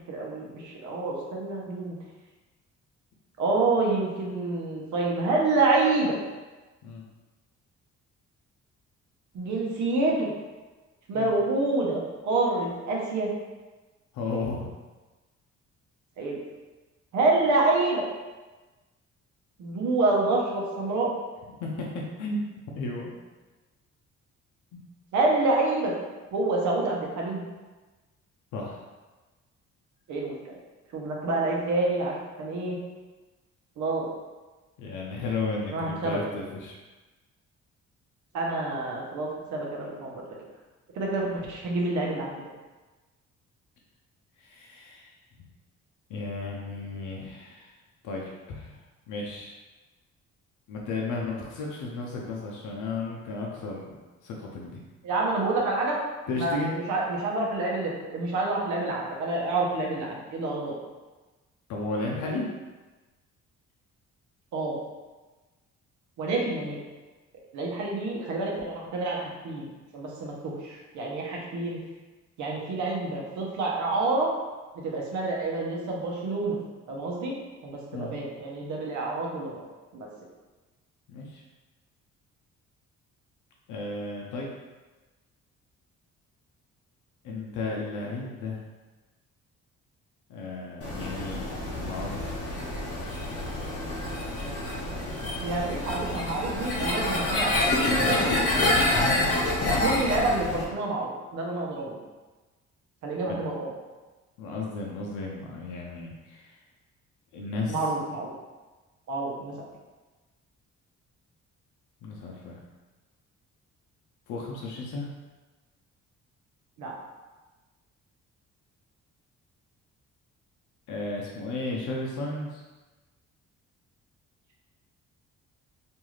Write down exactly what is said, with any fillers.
في الأول مش اه استنى مين. اه يمكن. طيب هل لعيبة مم. جنسيته موجودة في قارة آسيا؟ اه طيب هل لعيبة ذو البشرة السمراء؟ ايوه. هل لعيبة هو سعود عبد الحميد؟ صح. ايه الكلام؟ شوف لك بقى لعيب تاني عشان ايه؟ الله يعني حلو انك راح انت عرفت اتسبك. تفش. انا خلاص اتسبك انا في الموضوع ده كده كده كده مش هجيب اللعيب اللي عندي. يعني طيب ماشي. ما ت- ما ما تخسرش في نفسك بس عشان انا ممكن اكسر ثقتك دي. يا عم انا بقول لك على حاجه، ما مش تشتري. ع... مش عايز اعرف اللعيب اللي مش عايز اعرف اللعيب اللي عندك، انا اعرف اللعيب اللي عندك ايه الاخبار. طب هو لعيب حالي؟ اه ولكن يعني لعيب حالي دي خلي بالك احنا بنعتمد على حاجتين عشان بس ما تتوهش. يعني ايه حاجتين؟ يعني في لعيبه بتطلع اعاره بتبقى اسمها اللعيبه اللي لسه في برشلونه، فاهم قصدي؟ عشان بس تبقى اه فاهم يعني ده بالاعارات والاضافات بس كده. ماشي. آه طيب انت اللعيب ده آه يعني معرفش. يعني حد كان معروف دي لازم نتكلم على كل اللعيبه اللي في برشلونه معروف، ده اللي انا اقدر اقوله. فالاجابه لا، هتبقى اه انا قصدي انا قصدي مع- يعني الناس معروف معروف معروف الناس عارفة. الناس عارفاه فوق خمسة وعشرين سنة. لا آه اسمه ايه؟ شافي سايمونز.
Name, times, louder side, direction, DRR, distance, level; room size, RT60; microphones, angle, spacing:
voice 1, 0.1-2.0 3.4-6.2 9.3-10.3 11.1-13.3 16.2-16.4 17.1-18.0 19.6-21.1 25.1-25.9 26.3-27.4 30.1-30.5 30.9-32.8 33.8-34.1 35.7-36.2 38.3-40.2 40.9-42.4 55.0-56.0 56.4-60.8 64.5-64.8 66.2-66.8 67.5-71.8 72.4-74.3 74.8-76.6 76.9-77.3 77.6-79.6 79.9-80.1 95.4-98.4 99.8-102.0 103.0-103.7 107.7-108.3 109.1-109.5 116.8-116.9, right 2 dB, 70° right, -2 dB, 0.8 m, -27 dB
voice 2, 14.1-14.7 21.6-22.4 22.7-23.1 24.7-24.8 28.5-28.8 34.8-36.8 44.4-45.1 46.1-47.7 48.0-48.8 49.1-49.5 50.7-53.9 54.2-54.8 56.3-56.8 61.7-62.5 77.9-78.2 81.1-81.4 83.7-84.5 87.2-88.6 90.3-92.4 99.6-100.2 103.2-103.4 104.4-106.6 107.3-107.8 112.0-112.6 114.3-115.1 120.9-122.6, left 3 dB, 80° left, -2 dB, 0.6 m, -34 dB
sound 1, 90.8-100.6, left 1 dB, 50° left, 0.8 m, -27 dB
2.6 x 2.3 x 3.1 m, 1.2 s
cardioid pair, 90°, 30 cm